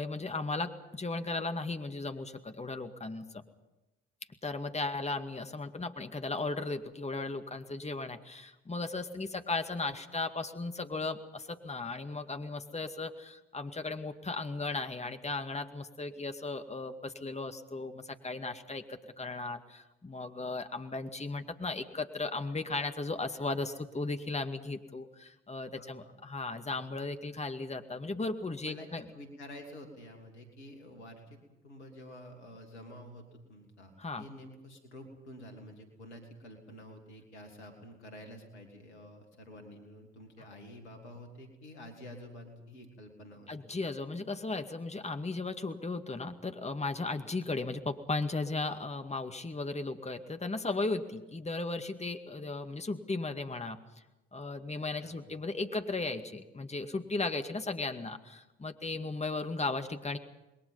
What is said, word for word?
म्हणजे आम्हाला जेवण करायला नाही म्हणजे जमू शकत एवढ्या लोकांचं. तर मग त्यावेळेला आम्ही असं म्हणतो ना, आपण एखाद्याला ऑर्डर देतो, की एवढ्या-एवढ्या लोकांचं जेवण आहे. मग असं असतं, की सकाळचा नाश्त्यापासून सगळं असतात ना आणि मग आम्ही मस्त असं आमच्याकडे मोठं अंगण आहे आणि त्या अंगणात मस्तपैकी असं अ, बसलेलो असतो. मग सकाळी नाश्ता एकत्र करणार. मग अ, आंब्यांची म्हणतात ना, एकत्र आंबे खाण्याचा जो आस्वाद असतो, तो देखील आम्ही घेतो. अ, त्याच्या हां, जांभळं देखील खाल्ली जातात. म्हणजे भरपूर जे मला काही एक विचारायचं होतं यामध्ये, की वार्षिक कुटुंब जेव्हा अ, जमाव होतो तुमचा, हां. हे नेमकं सुरू कुठून झालं? म्हणजे कोणाची कल्पना होती, की असं आपण करायलाच पाहिजे अ, सर्वांनी मिळून? तुमचे आई-बाबा होते, की आजी-आजोबांची ही कल्पना होती? आजी-आजोबा म्हणजे कसं व्हायचं म्हणजे आम्ही जेव्हा छोटे होतो ना, तर अ, माझ्या आजीकडे म्हणजे पप्पांच्या ज्या अ, मावशी वगैरे लोकं आहेत, तर त्यांना सवय होती, की दरवर्षी ते अ, म्हणजे सुट्टीमध्ये म्हणा, अ, मे महिन्याच्या अच्छा. सुट्टीमध्ये एकत्र यायचे. म्हणजे सुट्टी लागायची ना सगळ्यांना. मग ते मुंबईवरून गावाच्या ठिकाणी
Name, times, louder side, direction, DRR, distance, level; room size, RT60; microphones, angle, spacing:
voice 1, 0.0-3.4 4.4-29.1 34.0-34.2 43.5-53.8 54.3-60.2, left 3 dB, 20° left, 7 dB, 2.1 m, -36 dB
voice 2, 25.7-26.1 28.5-31.4 31.6-33.9 34.2-43.5 55.0-55.2, left 1 dB, 85° left, 5 dB, 2.9 m, -49 dB
28.0 x 21.5 x 5.6 m, 1.0 s
figure-of-eight pair, 45°, 33 cm